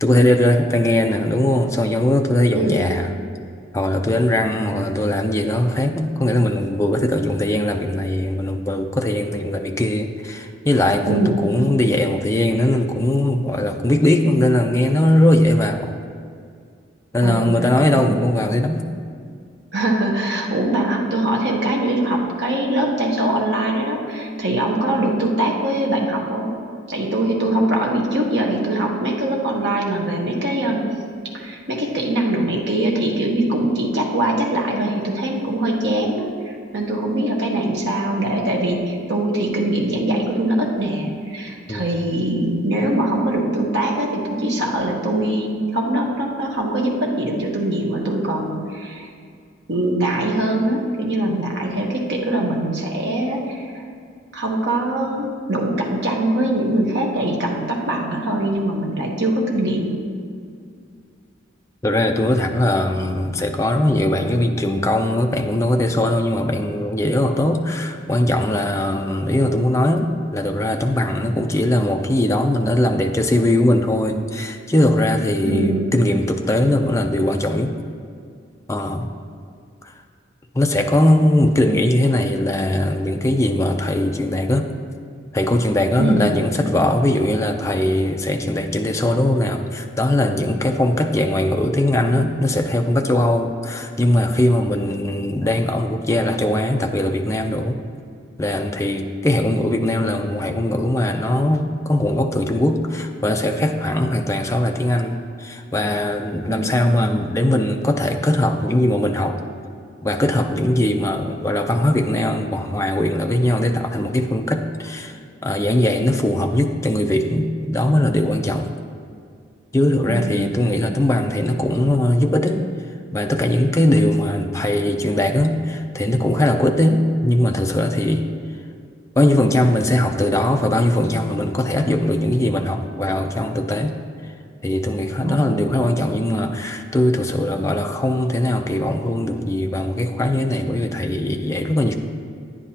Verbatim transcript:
Tôi có thể đeo đeo tai nghe nè, đúng không? Sau dọn nước tôi có thể dọn nhà, hoặc là tôi đánh răng, hoặc là tôi làm gì đó khác. Có nghĩa là mình vừa có thể tận dụng thời gian làm việc này, mình vừa có thời gian tận dụng làm việc kia. Với lại cũng tôi cũng đi dạy một thời gian nữa nên cũng gọi là cũng biết biết, nên là nghe nó rất là dễ vào. Nên là người ta nói ở đâu mình cũng vào thế đó. Ủa mà tôi hỏi thêm cái nữa, học cái lớp tay số online đó, đó thì ông có được tương tác với bạn học không? Tại vì tôi thì tôi không rõ, vì trước giờ thì tôi học mấy cái lớp online mà về mấy cái ờ, mấy cái kỹ năng đồ này kia thì kiểu như cũng chỉ chắc qua chắc lại thôi, thì tôi thấy cũng hơi chán á. Nên tôi không biết là cái này làm sao để, tại vì tôi thì kinh nghiệm giảng dạy của tôi nó ít nè, thì nếu mà không có được tương tác á, thì tôi chỉ sợ là tôi không nó nó, nó không có giúp ích gì được cho tôi nhiều, mà tôi còn ngại hơn á, kiểu như là ngại theo cái kiểu là mình sẽ không có đủ cạnh tranh với những người khác, tại vì cầm tấm bằng đó thôi nhưng mà mình lại chưa có kinh nghiệm. Thực ra là tôi nói thẳng là sẽ có rất nhiều bạn giáo viên trường công, các bạn cũng đâu có thể so đâu, nhưng mà bạn dạy rất là tốt. Quan trọng là, ý là tôi muốn nói là thực ra tấm bằng nó cũng chỉ là một cái gì đó mình đã làm đẹp cho xê vê của mình thôi, chứ thực ra thì kinh nghiệm thực tế nó vẫn là điều quan trọng nhất. Ờ, nó sẽ có một cái định nghĩa như thế này là những cái gì mà thầy truyền đạt á, thầy cô truyền đạt đó Ừ. là những sách vở, ví dụ như là thầy sẽ truyền đạt trên TESOL đúng không nào, đó là những cái phong cách dạy ngoại ngữ tiếng Anh đó, nó sẽ theo phong cách châu Âu. Nhưng mà khi mà mình đang ở một quốc gia là châu Á, đặc biệt là Việt Nam nữa, là thì cái hệ ngôn ngữ Việt Nam là một hệ ngôn ngữ mà nó có nguồn gốc từ Trung Quốc, và nó sẽ khác hẳn hoàn toàn so với tiếng Anh. Và làm sao mà để mình có thể kết hợp những gì mà mình học và kết hợp những gì mà gọi là văn hóa Việt Nam và hòa quyện lại với nhau để tạo thành một cái phong cách ờ, giảng dạy nó phù hợp nhất cho người Việt, đó mới là điều quan trọng. Chứ thực ra thì tôi nghĩ là tấm bằng thì nó cũng ờ, giúp ích ấy. Và tất cả những cái điều mà thầy truyền đạt á thì nó cũng khá là có ích đấy, nhưng mà thật sự thì bao nhiêu phần trăm mình sẽ học từ đó và bao nhiêu phần trăm mà mình có thể áp dụng được những cái gì mình học vào trong thực tế, thì tôi nghĩ khá- đó là điều khá quan trọng. Nhưng mà tôi thực sự là gọi là không thể nào kỳ vọng luôn được gì vào một cái khóa như thế này, bởi vì thầy dạy rất là nhiệt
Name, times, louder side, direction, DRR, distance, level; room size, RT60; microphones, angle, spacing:
voice 1, 0.0-3.1 3.7-16.0 17.1-18.8 41.7-41.9 61.8-77.7 78.7-79.1 79.8-79.9 80.5-84.7 85.3-97.8 98.4-109.4 110.0-118.7 119.7-122.6 123.1-128.3 129.2-134.0 134.6-141.9, left 1 dB, 15° left, 4 dB, 0.4 m, -20 dB
voice 2, 17.2-17.5 17.9-18.1 19.7-26.5 26.9-30.8 31.3-49.1 49.7-53.8 54.3-60.0 75.4-75.9 86.0-86.2 106.5-106.7 120.1-120.5 135.2-135.6, right 1 dB, 55° right, -1 dB, 1.2 m, -22 dB
10.0 x 10.0 x 2.8 m, 2.2 s
head